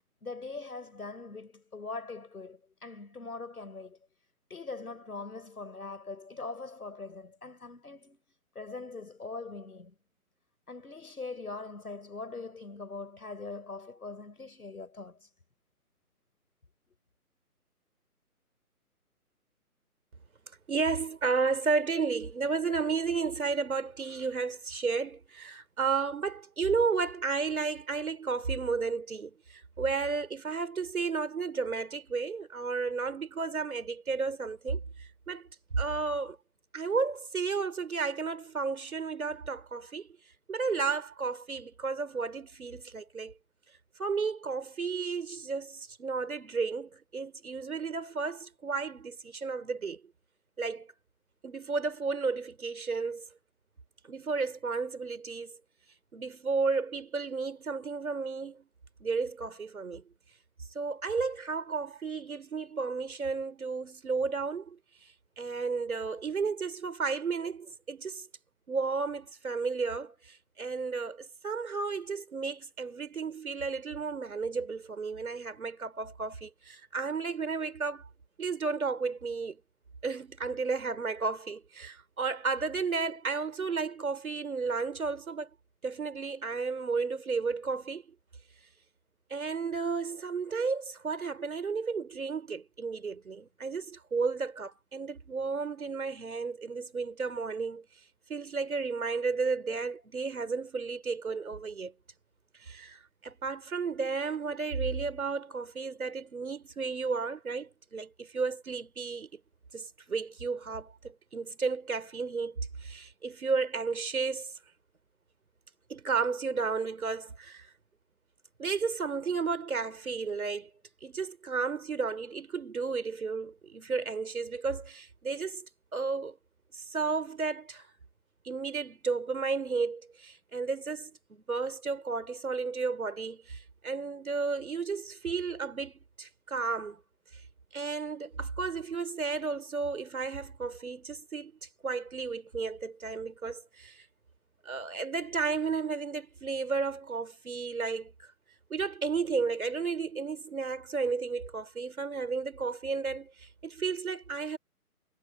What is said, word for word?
The day has done with what it could, and tomorrow can wait. Tea does not promise for miracles, it offers for presence, and sometimes presence is all we need. And please share your insights. What do you think about as you're a coffee person? Please share your thoughts. Yes, uh, certainly. There was an amazing insight about tea you have shared. Uh, but you know what I like? I like coffee more than tea. Well, if I have to say, not in a dramatic way, or not because I'm addicted or something, but uh, I won't say also that I cannot function without to- coffee. But I love coffee because of what it feels like. Like for me, coffee is just not a drink. It's usually the first quiet decision of the day, like before the phone notifications, before responsibilities, before people need something from me, there is coffee for me. So I like how coffee gives me permission to slow down, and uh, even if just for five minutes, it just warm, it's familiar, and uh, somehow it just makes everything feel a little more manageable for me when I have my cup of coffee. I'm like, when I wake up, please don't talk with me until I have my coffee. Or other than that, I also like coffee in lunch also, but definitely I am more into flavored coffee. And uh, sometimes what happened, I don't even drink it immediately. I just hold the cup, and it warmed in my hands in this winter morning feels like a reminder that the day day hasn't fully taken over yet. Apart from them, what I really about coffee is that it meets where you are, right? Like if you are sleepy, it just wake you up, that instant caffeine hit. If you are anxious, it calms you down because there's just something about caffeine, right? It just calms you down. It, it could do it if you're if you're anxious, because they just uh, serve that immediate dopamine hit, and they just burst your cortisol into your body, and uh, you just feel a bit calm. And of course, if you are sad also, if I have coffee, just sit quietly with me at that time, because uh, at that time when I'm having that flavor of coffee, like without anything, like I don't need any snacks or anything with coffee. If I'm having the coffee, and then it feels like I have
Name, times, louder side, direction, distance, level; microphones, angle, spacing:
voice 1, 0.2-4.0 4.5-8.2 8.5-10.0 10.7-15.3, left 3 dB, 70° left, 6.3 m, -42 dB
voice 2, 20.7-36.4 36.7-40.1 40.5-43.3 44.0-50.0 50.6-50.9 51.4-53.2 54.0-55.6 56.1-58.7 59.0-60.0 60.7-64.8 65.4-68.3 68.7-78.1 78.4-79.6 80.0-85.5 85.8-88.1 89.3-97.8 98.3-101.9 102.6-109.4 109.7-114.5 115.9-117.7 118.6-120.7 121.0-126.4 126.7-127.9 128.5-137.0 137.7-144.1 144.7-148.3 148.7-154.6, right 4 dB, 65° right, 3.6 m, -33 dB
figure-of-eight pair, 150°, 45 cm